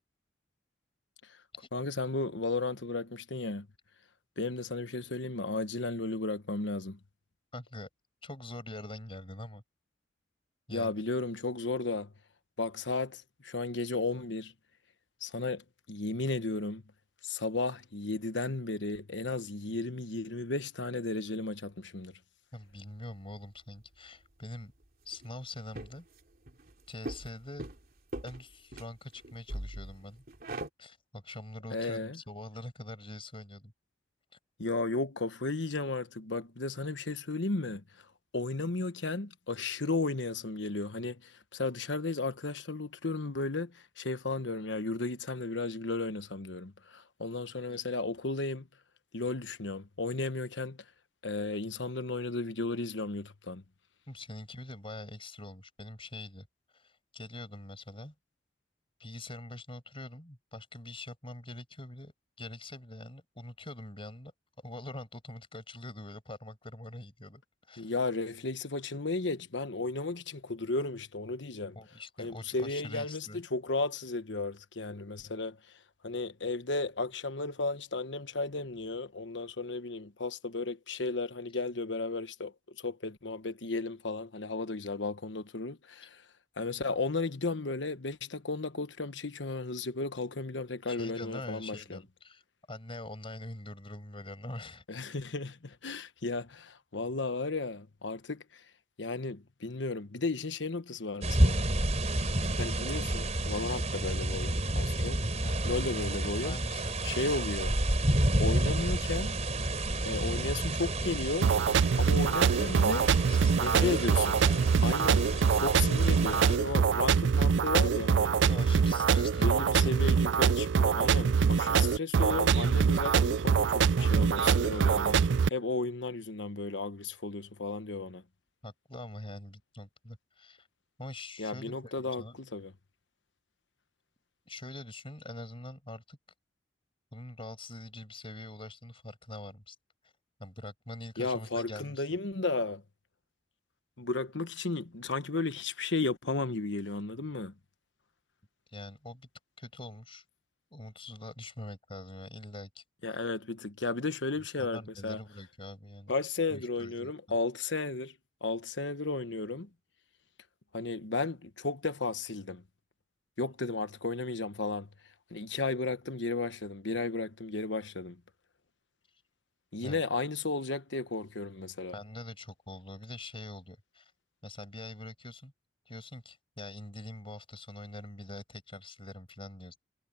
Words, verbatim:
Kanka sen bu Valorant'ı bırakmıştın ya. Benim de sana bir şey söyleyeyim mi? Acilen LoL'ü bırakmam lazım. Kanka çok zor yerden geldin ama Ya yani biliyorum çok zor da. Bak saat şu an gece on bir. Sana yemin ediyorum sabah yediden beri en az yirmi yirmi beş tane dereceli maç atmışımdır. ben bilmiyorum oğlum sanki. Benim sınav senemde C S'de en üst ranka çıkmaya çalışıyordum ben. Akşamları oturuyordum E sabahlara kadar C S oynuyordum. ya yok kafayı yiyeceğim artık. Bak bir de sana bir şey söyleyeyim mi? Oynamıyorken aşırı oynayasım geliyor. Hani mesela dışarıdayız arkadaşlarla oturuyorum böyle şey falan diyorum ya yurda gitsem de birazcık LoL oynasam diyorum. Ondan sonra mesela okuldayım LoL düşünüyorum. Oynayamıyorken e, insanların oynadığı videoları izliyorum YouTube'dan. Oğlum seninki bir de bayağı ekstra olmuş. Benim şeydi. Geliyordum mesela. Bilgisayarın başına oturuyordum. Başka bir iş yapmam gerekiyor bile. Gerekse bile yani. Unutuyordum bir anda. Valorant otomatik açılıyordu böyle parmaklarım oraya gidiyordu. Ya refleksif açılmayı geç. Ben oynamak için kuduruyorum işte onu diyeceğim. O işte Hani o bu seviyeye aşırı gelmesi ekstra. de çok rahatsız ediyor artık yani. Mesela hani evde akşamları falan işte annem çay demliyor. Ondan sonra ne bileyim pasta börek bir şeyler hani gel diyor beraber işte sohbet muhabbet yiyelim falan. Hani hava da güzel balkonda otururuz. Yani mesela onlara gidiyorum böyle beş dakika on dakika oturuyorum bir şey içiyorum hemen hızlıca böyle kalkıyorum gidiyorum tekrar böyle Şey diyorsun oynamaya değil mi? falan Şey diyorsun. başlıyorum. Anne online oyun durdurulmuyor diyorsun değil mi? Ya vallahi var ya artık yani bilmiyorum. Bir de işin şey noktası var mesela. Hani biliyorsun Valorant da böyle bir oyun az çok. LoL de böyle bir oyun. Aynısı. Şey oluyor. Oynamıyorken e, oynayasın çok geliyor. Bitince de nefret ediyorsun. Aynen. Çok sinir ediyor. Böyle var. Ranked var ya. Kanka aşırı stresli Belli bir oluyor. seviyeye yukarı çıkmıyor. Aynen. Aşırı stres oluyor. Annem de zaten hep bana çok şey yapıyor. Sinir oluyor. Hep o oyunlar yüzünden böyle agresif oluyorsun falan diyor bana. Haklı ama yani bir noktada. Ama Ya bir şöyle noktada söyleyeyim sana. haklı tabii. Şöyle düşün. En azından artık bunun rahatsız edici bir seviyeye ulaştığını farkına varmışsın. Yani bırakmanın ilk Ya aşamasına gelmişsin. farkındayım da bırakmak için sanki böyle hiçbir şey yapamam gibi geliyor anladın mı? Yani o bir tık kötü olmuş. Umutsuzluğa düşmemek lazım ya illa ki. Ya evet bir tık. Ya bir de şöyle bir şey var İnsanlar mesela. neleri bırakıyor abi yani. Kaç senedir oynuyorum? Uyuşturuculuktan. Altı senedir. Altı senedir oynuyorum. Hani ben çok defa sildim. Yok dedim artık oynamayacağım falan. Hani iki ay bıraktım geri başladım. Bir ay bıraktım geri başladım. Yani Yine aynısı olacak diye korkuyorum mesela. bende de çok oldu. Bir de şey oluyor. Mesela bir ay bırakıyorsun. Diyorsun ki ya indireyim bu hafta sonu oynarım bir daha tekrar silerim falan diyorsun.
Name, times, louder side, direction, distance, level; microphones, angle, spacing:
voice 1, 1.7-3.7 4.4-7.0 10.7-12.1 12.6-14.5 15.2-16.8 17.2-22.1 31.7-32.2 34.6-37.8 38.3-48.7 49.1-50.8 51.2-53.6 67.8-71.7 72.2-75.6 76.0-86.2 86.6-92.0 94.9-98.6 99.0-101.6 102.4-106.6 107.0-107.7 108.4-109.4 110.0-111.5 112.0-113.1 113.6-114.4 114.8-115.2 115.5-118.4 119.1-125.2 125.5-128.2 131.4-132.7 141.2-142.8 144.0-147.5 153.0-155.2 156.1-158.1 158.4-159.7 160.7-162.6 163.4-164.9 165.3-168.2 169.7-171.9, left 3 dB, 85° left, 1.2 m, -34 dB
voice 2, 7.5-7.9 8.2-9.6 10.7-11.0 22.5-24.7 25.1-26.1 26.9-27.6 28.2-30.2 30.8-33.7 47.7-47.8 54.1-56.5 56.7-58.1 59.0-64.3 64.6-67.4 67.7-67.9 71.7-73.4 86.0-86.1 90.8-92.4 92.7-94.8 105.4-105.7 106.4-107.2 113.3-114.1 114.4-115.4 118.4-120.0 128.6-130.7 131.0-132.4 134.5-136.2 137.1-139.8 140.0-140.1 140.4-142.1 148.7-149.3 149.6-150.2 150.7-153.2 154.6-156.1 156.5-157.1 169.8-170.0 171.9-174.1 174.4-175.5 175.9-179.7, left 1 dB, 30° left, 6.2 m, -44 dB
sound 1, 22.7-22.8 24.8-24.9 25.1-25.3 25.6-26.2 26.5-28.9 29.2-30.7, right 1 dB, 55° right, 2.9 m, -40 dB
sound 2, 101.2-116.6, right 1 dB, 40° right, 3.7 m, -30 dB
sound 3, 111.4-125.5, right 6 dB, 75° right, 0.4 m, -24 dB
head